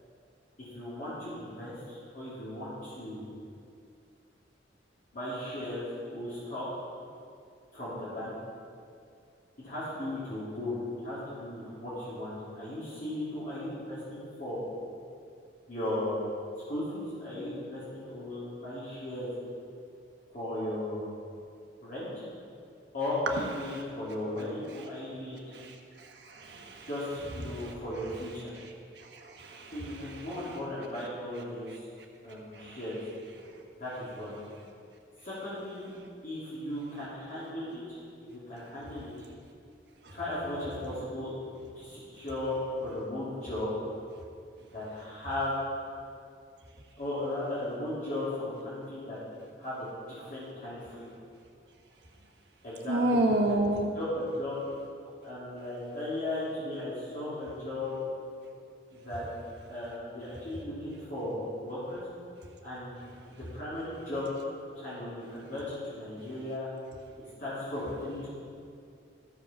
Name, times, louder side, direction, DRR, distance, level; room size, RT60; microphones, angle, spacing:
voice 1, 0.6-3.3 5.1-6.6 7.7-8.3 9.6-14.6 15.7-16.2 16.7-19.3 20.3-21.1 21.8-22.2 22.9-25.4 26.8-28.5 29.7-31.9 32.2-33.0 33.8-34.3 35.2-35.9 36.2-39.1 40.1-41.3 41.7-43.7 44.6-45.6 47.0-49.2 49.6-51.1 52.6-53.6 53.9-54.6 55.2-58.0 58.9-59.2 59.7-62.0 62.6-64.3 64.7-66.7 67.4-68.3, left 1 dB, 50° left, -11 dB, 3.0 m, -36 dB
voice 2, 25.5-26.9 27.5-27.7 29.0-29.7 32.5-32.8 40.0-40.1 52.9-53.9, right 1 dB, 70° right, 2 dB, 1.2 m, -30 dB
14.0 x 5.3 x 5.8 m, 2.4 s
head